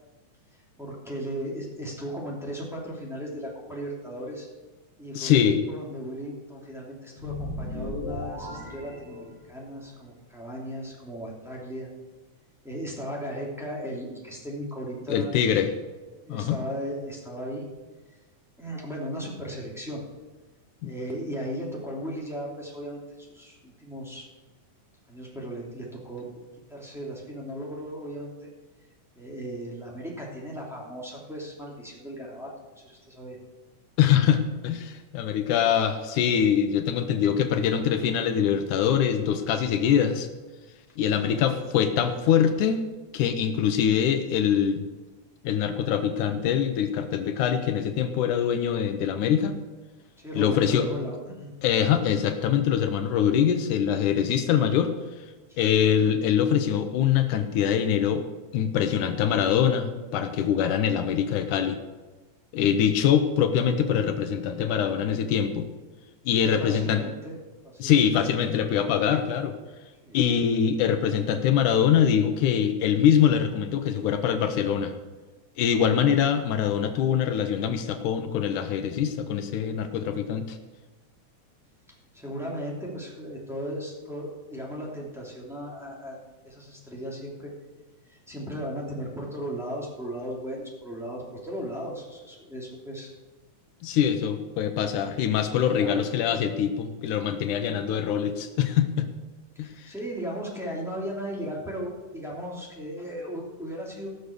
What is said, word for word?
porque le, estuvo como en tres o cuatro finales de la Copa Libertadores y fue un equipo Sí, donde Wellington finalmente estuvo acompañado de unas estrellas latinoamericanas como Cabañas, como Bataglia, eh, estaba Gareca, el, el que es técnico el ahorita, eh, Tigre. Ajá. estaba, estaba ahí, mm, bueno, una super selección. Eh, y ahí le tocó al Willy ya, pues obviamente en sus últimos años, pero le, le tocó quitarse la espina, no logró obviamente. Eh, la América tiene la famosa pues maldición del garabato, no sé si usted sabe. América, sí, yo tengo entendido que perdieron tres finales de Libertadores, dos casi seguidas. Y el América fue tan fuerte que inclusive el, el narcotraficante del, del cartel de Cali, que en ese tiempo era dueño de, del América, Sí, le Rodrigo ofreció, Arreola. eh, ja, exactamente los hermanos Rodríguez, el ajedrecista, el mayor, él, él le ofreció una cantidad de dinero impresionante a Maradona para que jugara en el América de Cali, eh, dicho propiamente por el representante de Maradona en ese tiempo. Y el representante, Fácilmente, sí, fácilmente. fácilmente le podía pagar, claro. Sí. Y el representante de Maradona dijo que él mismo le recomendó que se fuera para el Barcelona. Y de igual manera, Maradona tuvo una relación de amistad con, con el ajedrecista, con ese narcotraficante. Seguramente, pues eh, todo esto, digamos, la tentación a, a- a esas estrellas siempre, siempre la van a tener por todos lados, por lados buenos, por lados, por todos lados. Eso, eso, pues, Sí, eso puede pasar. Y más con los regalos que le daba ese tipo, que lo mantenía llenando de Rolex. sí, digamos que ahí no había nada ilegal, pero digamos que eh, hu- hubiera sido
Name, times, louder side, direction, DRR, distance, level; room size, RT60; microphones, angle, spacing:
voice 1, 0.5-4.5 5.0-11.9 12.6-15.7 16.2-17.7 18.6-20.0 20.8-24.3 25.1-26.2 26.7-28.5 29.1-33.4 41.3-41.6 50.2-51.5 55.5-55.7 66.3-67.4 67.6-68.2 70.0-70.3 82.1-86.2 86.4-87.5 88.1-93.1 94.8-94.9 95.7-96.1 99.5-104.1, equal, ahead, -4 dB, 2.4 m, -36 dB
voice 2, 5.1-5.6 15.1-15.7 16.3-16.6 20.8-20.9 34.0-40.3 41.0-42.8 43.1-44.8 45.4-49.6 50.4-50.9 51.6-54.9 55.6-58.2 58.5-61.8 62.5-65.7 66.3-67.0 67.8-69.5 70.1-74.9 75.6-80.6 93.8-99.1 99.6-99.7, left 8 dB, 85° left, 8 dB, 2.3 m, -23 dB
sound 1, 7.1-9.7, left 2 dB, 35° left, 3.2 m, -36 dB
16.5 x 6.5 x 6.6 m, 1.2 s
omnidirectional pair, 3.6 m